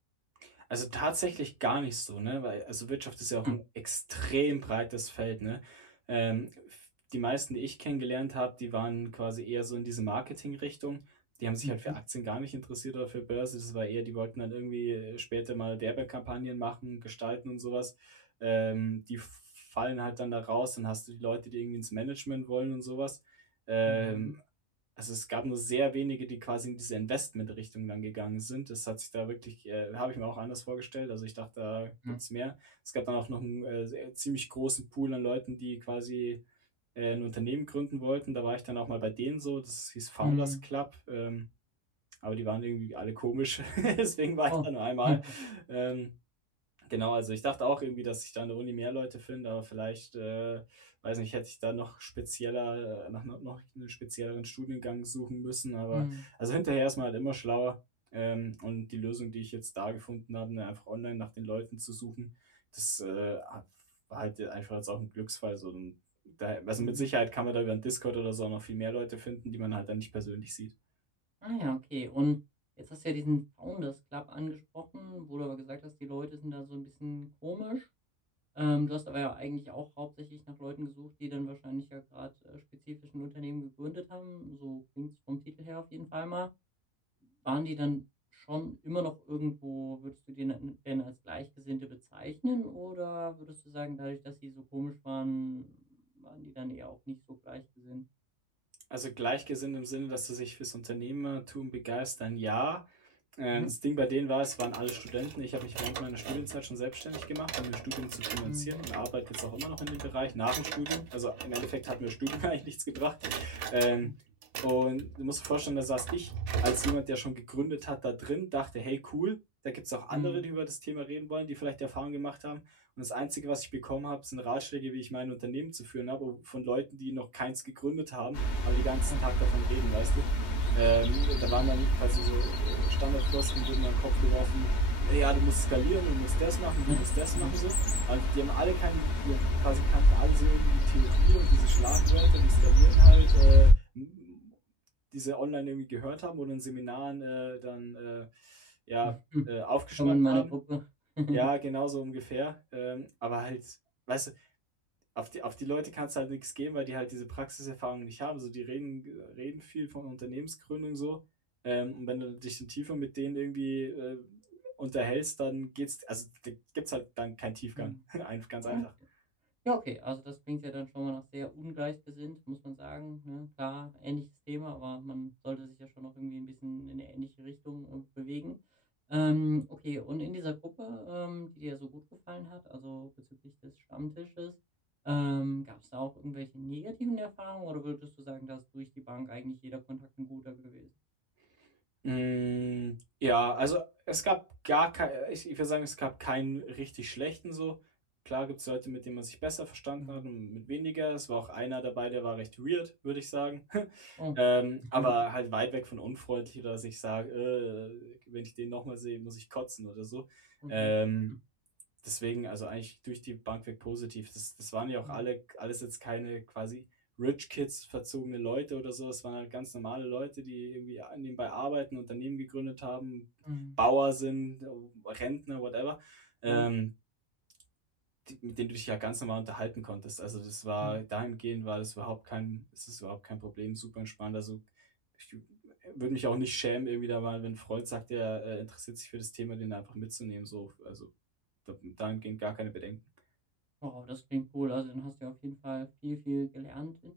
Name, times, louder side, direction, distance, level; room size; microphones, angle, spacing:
voice 1, 0.4-3.6 3.8-6.9 7.1-11.0 11.4-19.3 19.5-23.2 23.7-24.4 25.0-31.9 32.3-36.4 37.0-41.4 42.2-46.1 46.9-57.8 58.1-62.3 62.7-63.6 64.1-65.9 66.4-70.7 98.9-102.9 103.4-114.1 114.6-116.3 116.6-128.4 128.6-134.7 135.1-137.7 138.1-144.5 145.1-149.2 149.5-150.5 151.3-153.8 154.1-154.3 155.2-161.2 161.6-168.8 192.0-197.8 198.3-211.3 212.0-216.8 217.2-223.2 223.8-226.9 228.3-234.6 235.3-241.1 241.8-243.0, right 3 dB, 60° right, 0.8 m, -35 dB
voice 2, 11.6-11.9 23.9-24.3 32.0-32.2 40.2-40.6 44.5-44.6 45.0-45.2 55.9-56.3 66.8-67.1 71.4-72.4 72.9-77.9 78.6-82.6 82.9-86.5 87.4-88.0 88.3-95.8 96.2-97.1 97.5-98.0 103.5-103.7 108.4-108.8 114.0-114.1 120.1-120.4 129.1-129.2 131.5-131.7 136.9-137.1 137.3-137.5 149.0-149.4 150.0-150.8 151.2-151.5 167.8-168.0 168.6-168.8 169.6-178.6 179.1-182.0 182.3-183.1 183.6-184.5 185.0-190.9 200.0-200.2 204.2-204.4 204.9-205.1 210.6-210.9 215.0-215.2 223.4-223.8 226.4-226.7 230.8-231.0 243.8-247.1, equal, 10° right, 0.5 m, -37 dB
sound 1, 104.4-112.7 113.0-114.0 114.4-117.0, right 7 dB, 85° right, 1.0 m, -39 dB
sound 2, 128.3-143.7, equal, 60° left, 0.9 m, -24 dB
2.6 x 2.2 x 2.2 m
omnidirectional pair, 1.5 m